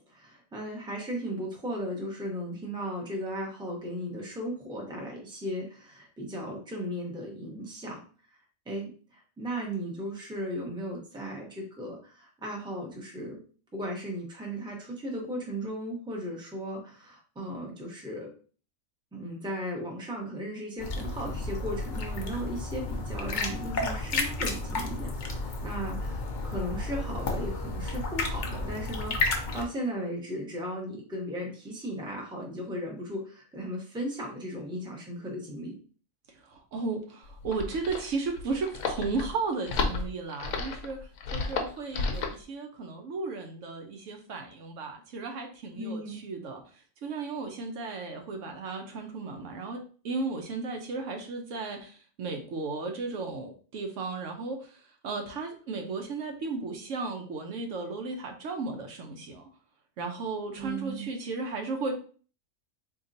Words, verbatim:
呃，还是挺不错的，就是能听到这个爱好给你的生活带来一些比较正面的影响。哎，那你就是有没有在这个爱好，就是不管是你穿着它出去的过程中，或者说，呃，就是，嗯，在网上可能认识一些同好的这些过程中，有没有一些比较让你印象深刻的经验？那可能是好的，也可能是不好的，但是呢，到现在为止，只要你跟别人提起你的爱好，你就会忍不住跟他们分享的这种印象深刻的经历。哦，我这个其实不是同好的经历啦，但是就是会有一些可能路人的一些反应吧，其实还挺有嗯。趣的。就像因为我现在会把它穿出门嘛，然后因为我现在其实还是在美国这种地方，然后，呃，它美国现在并不像国内的洛丽塔这么的盛行，然后穿出嗯。去其实还是会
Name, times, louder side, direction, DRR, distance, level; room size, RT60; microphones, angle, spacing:
voice 1, 0.1-8.0 8.7-13.4 13.7-18.3 19.1-35.7 45.8-46.2 60.6-61.1, equal, 5° right, -1 dB, 0.7 m, -36 dB
sound 1, 20.8-29.6, left 2 dB, 50° left, 0.6 m, -32 dB
voice 2, 36.3-59.5 60.0-61.9, right 3 dB, 70° right, 4 dB, 1.0 m, -35 dB
sound 2, 37.2-42.4, left 4 dB, 90° left, 1.1 m, -32 dB
3.9 x 2.9 x 2.6 m, 0.40 s
omnidirectional pair, 1.4 m